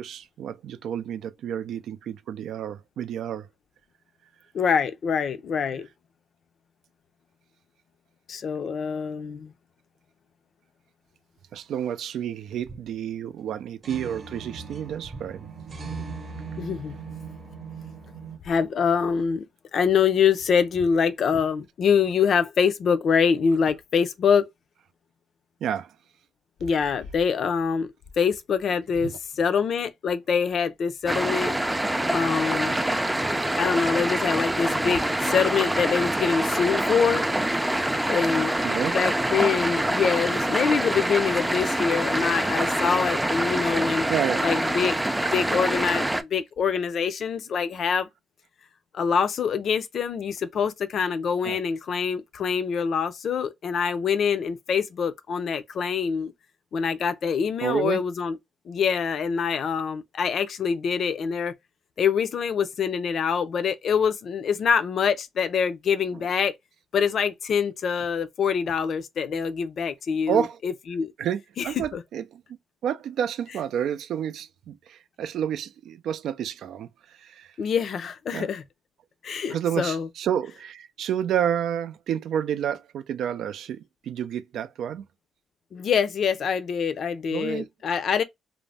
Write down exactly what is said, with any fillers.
what you told me that we are getting paid for the hour with the hour. Right, right, right. So, um, As long as we hit the one eighty or three sixty, that's fine. have um, I know you said you like um, you you have Facebook, right? You like Facebook. Yeah. Yeah, they um Facebook had this settlement, like they had this settlement. Um, I don't know, they just had like this big settlement that they was getting sued for. And Okay. back then, yeah, it was maybe the beginning of this year, and I, I saw it, and you know when Right. like big big organize big organizations like have a lawsuit against them, you're supposed to kind of go Right. in and claim claim your lawsuit. And I went in and Facebook on that claim when I got that Oh, email, or it really? was on, yeah, and I um I actually did it, and they're they recently was sending it out, but it, it was it's not much that they're giving back, but it's like ten to forty dollars that they'll give back to you Oh, if you okay. Uh, But it, what it doesn't matter as long as as long as it was not a scam. yeah. Yeah. As long as So so so the ten to forty la- forty dollars. Did you get that one? yes, yes, I did. I Oh, did. really? I I didn't.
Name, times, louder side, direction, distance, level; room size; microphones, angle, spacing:
voice 1, 0.0-3.5 11.5-15.5 25.6-25.9 29.0-29.1 38.6-39.0 44.1-44.5 51.4-51.6 57.6-58.0 66.1-66.2 70.3-70.6 71.2-72.4 72.8-77.5 78.3-78.5 79.5-85.0 87.3-87.7, right 9 dB, 75° right, 0.3 m, -30 dB
voice 2, 4.5-5.9 8.3-9.5 16.6-17.0 18.4-19.5 19.7-24.5 26.6-31.6 32.1-32.8 33.6-37.2 38.1-38.5 38.9-44.1 44.4-48.1 48.9-56.3 56.7-58.4 58.7-61.5 62.0-66.5 66.9-71.1 71.6-72.0 77.6-78.6 79.2-80.1 85.7-88.2, left 6 dB, 60° left, 0.4 m, -25 dB
sound 1, 12.5-13.0 13.4-13.5 13.8-18.4, right 4 dB, 40° right, 0.8 m, -39 dB
sound 2, 31.1-46.2, right 1 dB, 5° right, 0.4 m, -25 dB
2.5 x 2.0 x 3.3 m
cardioid pair, 90°, 0 cm